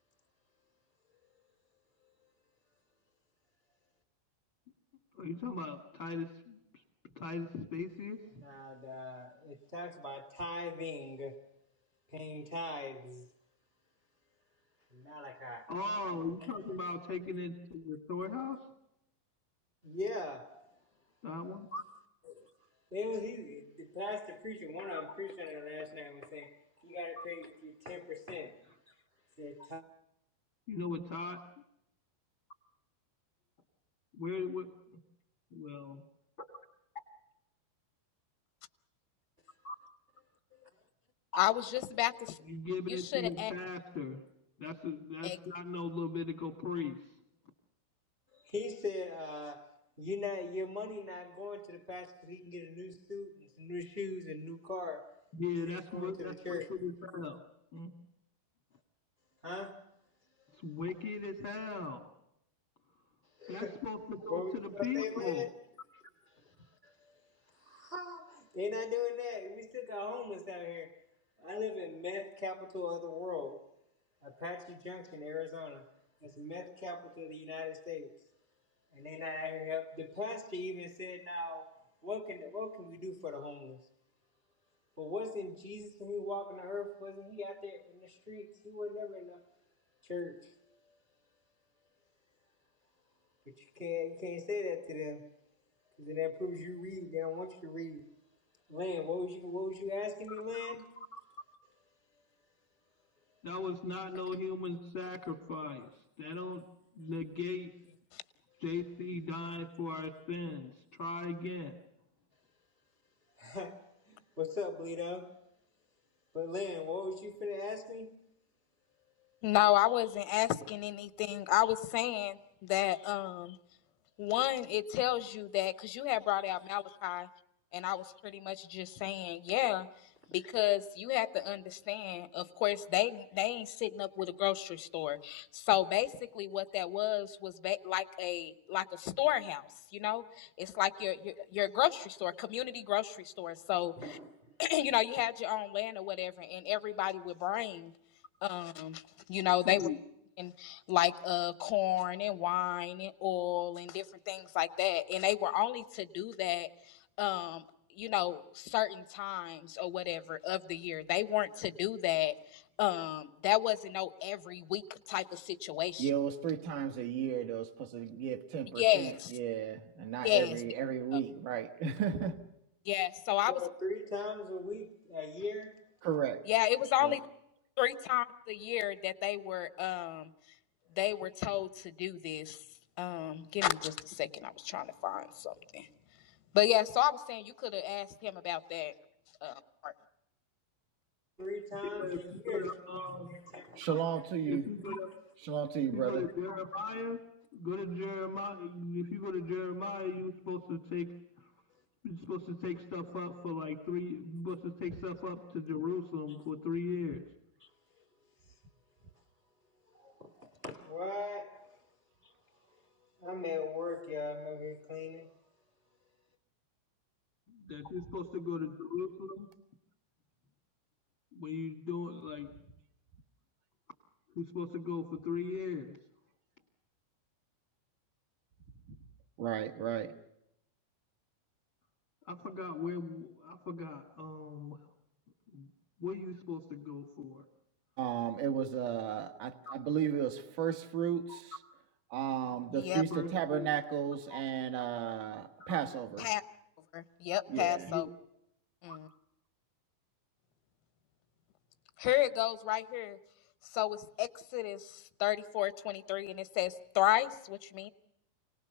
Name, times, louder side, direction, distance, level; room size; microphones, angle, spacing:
voice 1, 5.1-6.8 7.1-8.2 15.7-18.6 21.2-21.8 24.9-25.0 27.2-27.3 29.6-29.7 30.7-31.4 34.1-34.7 35.5-36.0 39.6-39.7 41.3-41.4 42.4-44.2 44.6-47.1 55.3-57.4 57.7-57.9 60.5-62.1 63.5-65.5 103.4-106.6 106.9-107.7 108.6-111.8 149.6-150.0 192.0-193.3 193.9-194.0 194.5-195.1 195.9-197.2 197.5-201.1 201.4-201.5 202.0-207.2 217.5-219.5 221.3-222.5 224.3-226.0 232.2-234.8 235.5-235.7 236.0-237.4 239.6-239.7 241.3-241.4 243.1-243.7 244.3-244.4 245.6-245.8 247.9-248.1 248.9-249.0, left 4 dB, 65° left, 1.2 m, -39 dB
voice 2, 8.4-11.4 12.1-13.3 14.9-15.7 16.4-16.5 19.8-20.6 22.2-22.5 22.9-28.6 28.9-29.0 29.4-29.8 40.6-40.7 48.3-49.7 50.0-55.1 55.6-56.7 59.4-59.8 63.4-63.8 64.3-65.5 66.4-67.2 67.5-71.0 71.4-73.6 74.2-75.9 76.2-78.1 78.9-81.7 82.0-83.8 85.0-89.4 90.0-90.5 90.9-91.0 93.4-95.3 96.0-98.1 98.7-100.9 113.4-115.4 116.3-118.1 144.0-144.3 173.5-175.8 191.4-194.0 194.8-195.0 209.9-211.8 212.2-212.3 213.2-215.3, left 4 dB, 35° right, 0.9 m, -40 dB
voice 3, 41.4-42.4 42.9-43.5 45.2-45.4 108.1-108.2 119.4-123.6 124.2-127.3 127.7-129.9 130.3-144.2 144.6-147.9 148.4-149.0 149.3-149.8 150.4-157.6 158.0-166.1 168.8-169.3 170.2-170.6 171.1-171.2 172.9-173.6 176.5-177.2 177.8-180.3 181.0-182.6 183.0-185.9 186.5-188.9 189.4-189.6 189.8-189.9 242.7-243.0 246.2-246.4 246.9-248.1 248.8-249.1 252.0-253.2 253.7-257.9, left 16 dB, 85° left, 3.7 m, -32 dB
voice 4, 166.0-172.4 176.0-176.5 177.0-177.2 193.8-194.7 195.4-196.3 229.4-230.1 238.0-241.6 242.1-246.3 247.5-247.9, right 9 dB, 75° right, 1.8 m, -34 dB
29.0 x 19.5 x 6.9 m
omnidirectional pair, 5.8 m